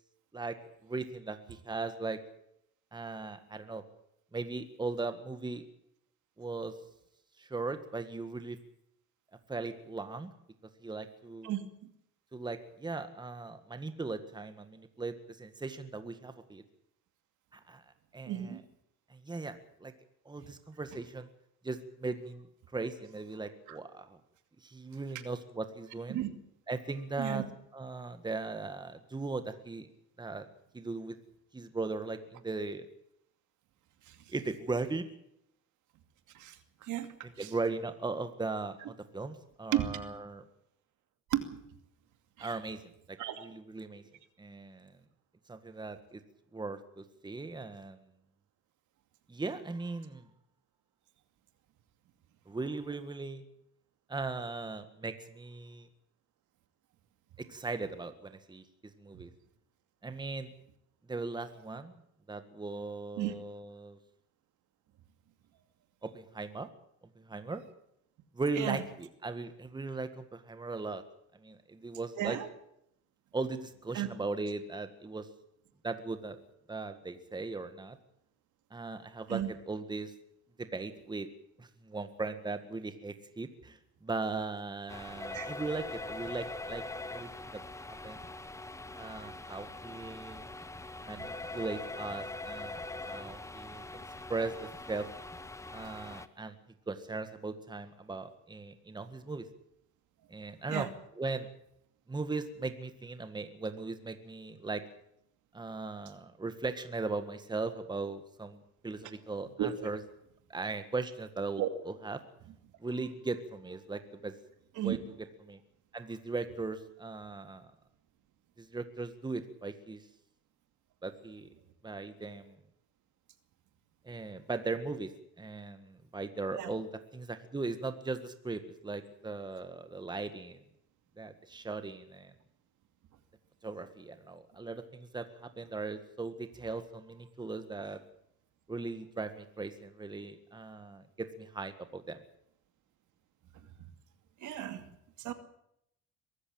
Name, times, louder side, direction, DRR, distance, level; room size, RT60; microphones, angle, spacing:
voice 1, 0.3-2.2 2.9-3.8 4.3-5.7 6.4-6.8 7.4-8.6 9.5-10.3 10.8-11.5 12.3-16.6 17.5-17.9 18.1-18.6 19.1-19.9 20.3-21.3 21.6-22.5 22.7-24.2 24.6-26.2 26.7-27.4 27.7-29.9 30.2-30.5 30.7-31.2 31.5-32.9 34.3-35.1 37.2-40.4 42.4-44.0 44.4-44.9 45.5-46.2 46.5-48.0 49.3-50.3 52.5-53.4 54.1-55.9 57.4-59.3 60.0-60.5 61.1-62.0 62.3-64.0 66.0-66.7 67.2-67.6 68.3-71.0 71.4-72.4 73.3-75.3 75.8-76.4 76.7-78.0 78.7-80.1 80.6-81.3 81.6-86.8 87.1-87.6 88.0-88.2 88.9-90.5 91.0-92.8 93.1-93.9 94.3-95.1 95.7-96.6 96.9-99.5 100.3-100.9 101.2-101.5 102.1-104.8 105.5-110.0 110.5-112.2 112.8-114.3 114.8-115.0 115.4-115.6 115.9-117.7 118.6-120.1 121.0-121.5 121.8-122.6 124.0-125.1 125.4-130.6 131.2-132.3 133.6-138.0 138.7-142.2, right 3 dB, 15° right, 9 dB, 1.7 m, -38 dB
voice 2, 18.3-18.6 23.7-23.8 26.1-26.3 27.2-27.4 34.1-34.2 36.3-36.6 36.8-37.1 37.4-37.5 39.7-39.9 41.3-41.4 42.4-42.5 43.2-43.5 59.1-59.2 63.2-63.3 68.6-68.8 72.2-72.5 73.9-74.1 79.3-79.5 85.3-85.5 91.2-91.3 96.1-96.2 100.7-100.9 109.6-109.9 111.6-111.7 114.8-115.0 126.5-126.7 144.4-144.8 145.2-145.3, right 12 dB, 70° right, 9 dB, 2.6 m, -33 dB
sound 1, 84.9-96.3, left 2 dB, 10° left, 1.0 m, -43 dB
23.0 x 14.0 x 8.9 m, 0.76 s
cardioid pair, 120°, 31 cm